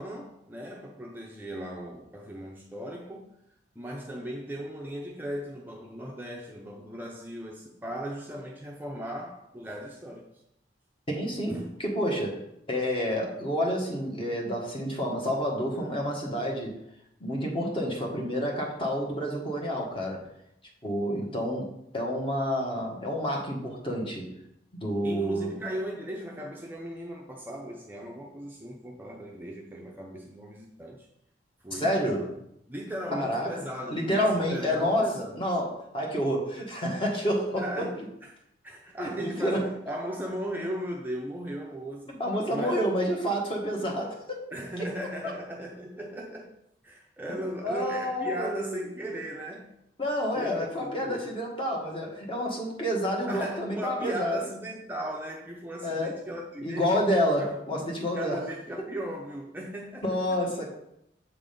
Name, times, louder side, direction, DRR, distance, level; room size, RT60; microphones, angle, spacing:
voice 1, 0.0-3.4 3.8-10.3 11.5-11.7 25.0-31.1 31.6-32.3 32.7-35.4 37.6-38.4 38.6-42.1 42.5-42.8 44.5-49.8 50.3-51.3 53.3-57.0 57.4-57.6 58.1-60.4, equal, 10° right, 0 dB, 0.6 m, -37 dB
voice 2, 11.1-12.4 12.7-16.7 17.2-20.2 20.8-24.4 24.8-25.6 31.7-32.3 33.1-33.5 33.9-35.1 35.3-37.6 39.0-39.7 42.2-44.4 45.2-45.3 47.6-48.9 50.0-54.4 55.8-56.1 56.6-58.4 60.0-60.7, equal, 30° left, -1 dB, 1.5 m, -29 dB
7.5 x 3.8 x 5.2 m, 0.78 s
head